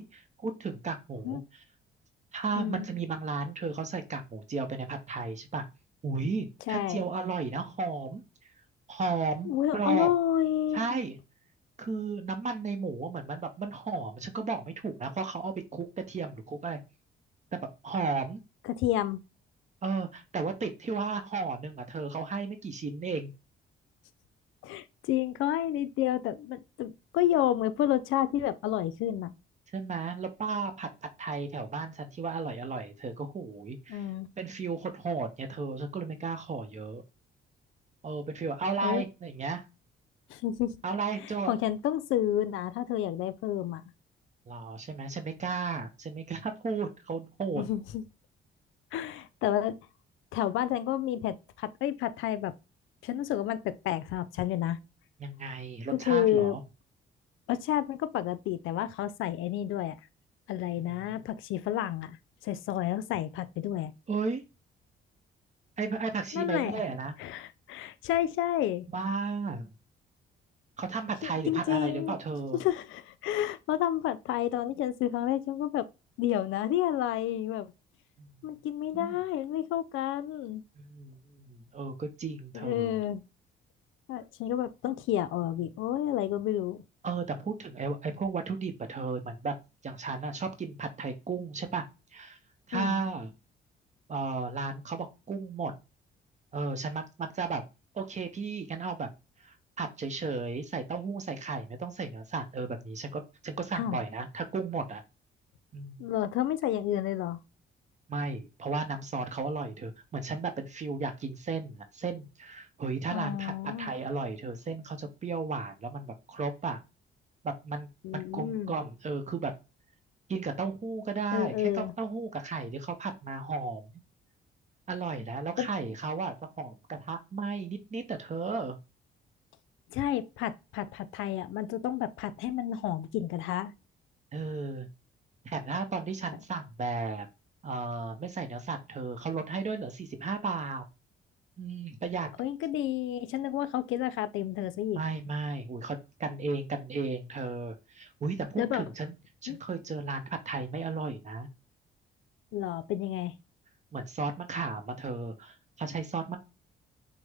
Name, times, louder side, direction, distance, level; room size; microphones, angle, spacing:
voice 1, 0.0-1.6 2.3-5.7 6.0-8.2 8.9-10.1 10.7-11.2 11.8-16.8 17.8-18.4 19.8-23.3 29.7-34.0 34.4-37.0 38.0-39.6 40.8-41.5 44.5-47.6 55.2-56.6 60.8-60.9 64.1-64.4 65.8-67.2 68.9-69.7 70.8-72.6 78.2-78.3 78.9-79.2 80.8-83.0 87.0-89.5 89.8-91.9 92.1-92.4 92.7-93.3 94.1-95.7 96.5-97.6 97.9-99.1 99.4-105.0 105.7-106.1 108.1-116.8 117.4-117.9 118.1-119.5 120.3-123.8 124.9-128.8 134.3-134.9 135.4-137.3 137.6-140.8 141.6-142.3 144.9-149.1 149.4-151.5 153.9-156.4, right 4 dB, 35° right, 0.7 m, -34 dB
voice 2, 2.6-2.9 6.7-7.0 9.5-10.9 18.7-19.2 24.6-29.3 33.9-34.3 38.8-39.0 40.3-40.8 41.2-43.8 47.5-48.0 48.9-49.8 50.3-52.6 53.0-54.8 55.9-56.6 57.5-60.0 60.5-62.2 62.4-63.9 66.3-66.8 67.2-68.9 71.2-72.2 72.5-75.9 76.2-77.7 78.4-80.6 82.5-83.2 84.1-86.8 92.7-93.0 103.8-104.0 106.0-107.4 113.1-113.9 118.0-118.8 121.3-121.9 125.6-125.7 129.9-133.7 142.4-145.0 148.6-148.8 149.5-149.6 152.5-153.3, left 12 dB, 80° left, 0.4 m, -30 dB
6.1 x 2.1 x 3.4 m
cardioid pair, 90°, 20 cm